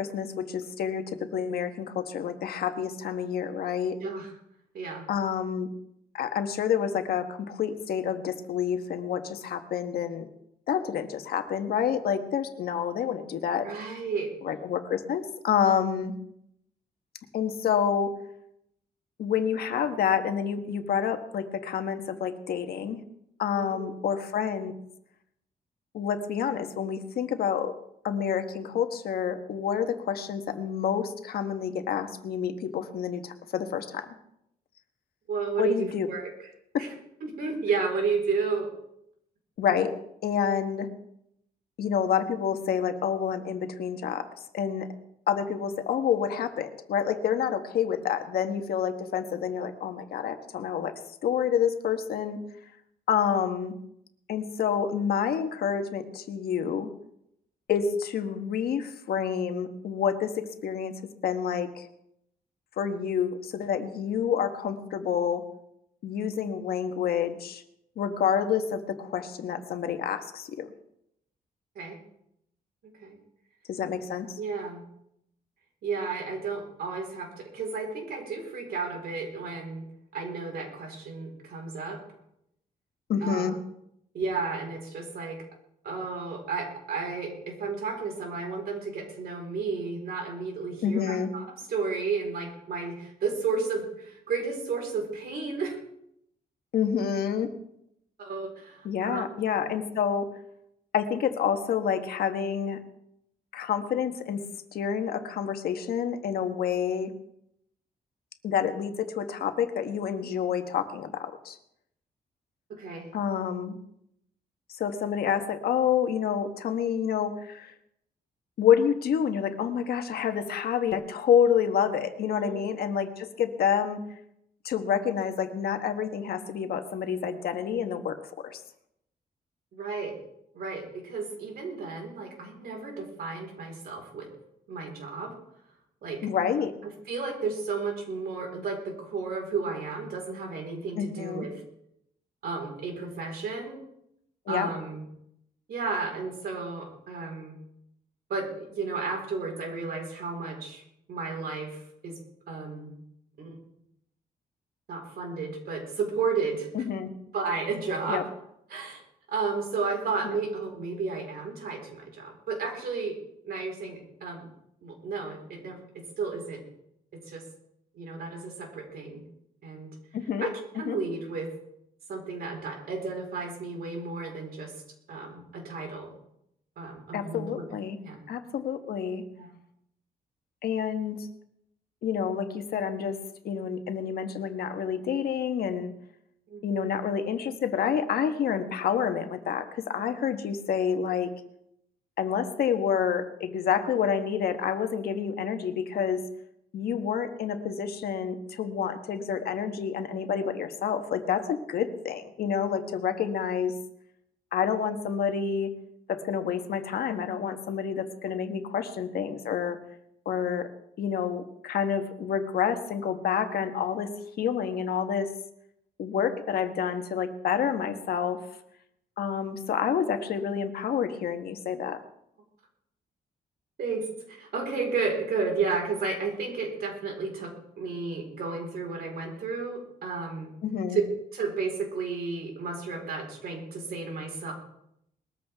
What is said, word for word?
Christmas, which is stereotypically American culture, like the happiest time of year, right? Ugh, yeah. Um, I I'm sure there was like a complete state of disbelief in what just happened, and that didn't just happen, right? Like, there's no, they wouldn't do that Right. right before Christmas. Um, and so when you have that, and then you you brought up like the comments of like dating, um, Mhm. or friends, let's be honest, when we think about American culture, what are the questions that most commonly get asked when you meet people from the new town for the first time? Well, what do What you do you do for do? work? Yeah, what do you do? Right? And you know, a lot of people will say like, "Oh, well, I'm in between jobs," and other people say, "Oh, well, what happened?" Right? Like they're not okay with that. Then you feel like defensive. Then you're like, "Oh my god, I have to tell my whole life story to this person." Um, and so my encouragement to you is to reframe what this experience has been like for you so that you are comfortable using language regardless of the question that somebody asks you. Okay, okay. Does that make sense? Yeah. Yeah, I I don't always have to, because I think I do freak out a bit when I know that question comes up. Um, Mhm. yeah, and it's just like, oh, I I if I'm talking to someone, I want them to get to know me, not immediately hear my Mhm. sob story and like my the source of greatest source of pain. Mhm. So, Yeah, um, yeah, and so I think it's also like having confidence in steering a conversation in a way that it leads it to a topic that you enjoy talking about. okay. Um, so if somebody asks like, "Oh, you know, tell me, you know, what do you do?" And you're like, "Oh my gosh, I have this hobby. I totally love it." You know what I mean? And like just get them to recognize like not everything has to be about somebody's identity in the workforce. Right, right, because even then, like, I never defined myself with my job. Like, Right. I feel like there's so much more, like, the core of who I am doesn't have anything to do Mhm. with, um, a profession. Yep. Um, yeah, and so, um but, you know, afterwards, I realized how much my life is, um, n not funded, but supported Mhm. by a job. Yep. Um, so I thought, Yep. may oh, maybe I am tied to my job, but actually, now you're saying, um, well, no, it it never it still isn't. It's just, you know, that is a separate thing, and Mhm. I can Mhm. lead with something that di identifies me way more than just, um, a title, um, of an employment. Absolutely. Yeah. Absolutely. Yeah. And, you know, like you said, I'm just, you know, and, and then you mentioned like not really dating and, you know, Mhm. not really interested, but I I hear empowerment with that because I heard you say like unless they were exactly what I needed, I wasn't giving you energy because you weren't in a position to want to exert energy on anybody but yourself. Like that's a good thing, you know, like to recognize I don't want somebody that's going to waste my time. I don't want somebody that's going to make me question things or or you know kind of regress and go back on all this healing and all this work that I've done to like better myself. Um, so I was actually really empowered hearing you say that. Thanks. Okay, good, good, yeah, 'cause I I think it definitely took me going through what I went through, um, to Hmm. to basically muster up that strength to say to myself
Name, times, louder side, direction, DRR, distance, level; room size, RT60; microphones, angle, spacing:
voice 1, 0.0-4.0 5.1-5.7 6.1-10.3 10.7-13.7 14.4-16.1 17.3-18.2 19.2-23.0 23.4-24.7 25.9-27.7 28.0-34.1 35.6-36.1 36.7-36.8 39.6-40.0 40.2-40.9 41.8-44.3 44.5-44.9 45.3-50.9 51.2-52.4 53.1-53.7 54.3-56.9 57.7-60.9 61.2-61.9 62.8-65.4 66.0-67.6 68.0-70.7 73.7-74.3 83.1-83.6 90.8-91.3 96.7-97.5 98.8-100.3 100.9-102.8 103.5-104.4 104.7-107.1 108.4-111.6 113.1-113.8 114.8-117.7 118.6-124.0 124.6-128.6 136.2-136.7 141.0-141.4 144.5-144.7 156.7-157.1 158.1-158.2 160.2-160.4 170.1-170.5 170.8-171.0 177.1-178.0 178.3-179.2 180.6-181.3 182.0-183.2 183.4-185.9 186.6-191.3 192.2-196.2 196.7-203.7 204.5-205.7 206.1-209.8 210.2-210.7 211.0-214.1 214.4-215.3 216.0-218.4 219.2-222.0 230.6-231.0, left 8 dB, 80° left, 7 dB, 1.3 m, -28 dB
voice 2, 4.0-4.3 4.7-5.1 13.6-14.3 23.7-23.9 35.3-36.3 36.8-36.9 37.2-38.7 71.7-72.0 73.0-73.2 74.4-74.8 75.8-79.8 80.1-82.0 83.2-83.6 84.1-85.4 85.8-91.4 91.7-95.8 98.2-99.2 112.7-113.1 122.3-122.7 129.7-130.1 130.5-134.3 134.7-135.4 136.0-136.2 137.1-141.5 142.4-143.8 144.5-145.0 145.7-147.6 148.3-150.8 151.1-152.2 152.5-152.9 153.4-153.6 154.9-156.7 157.3-158.2 158.7-159.0 159.3-163.2 163.4-164.5 164.8-166.6 167.1-167.4 167.9-169.2 169.6-169.9 170.4-171.5 172.1-174.7 175.1-176.1 176.8-177.7 178.0-178.2 179.3-179.5 186.5-187.0 223.8-230.5 230.9-231.1 231.3-234.5, right 4 dB, 75° right, 1 dB, 4.3 m, -32 dB
21.0 x 14.0 x 3.5 m, 0.76 s
wide cardioid pair, 180°, 16 cm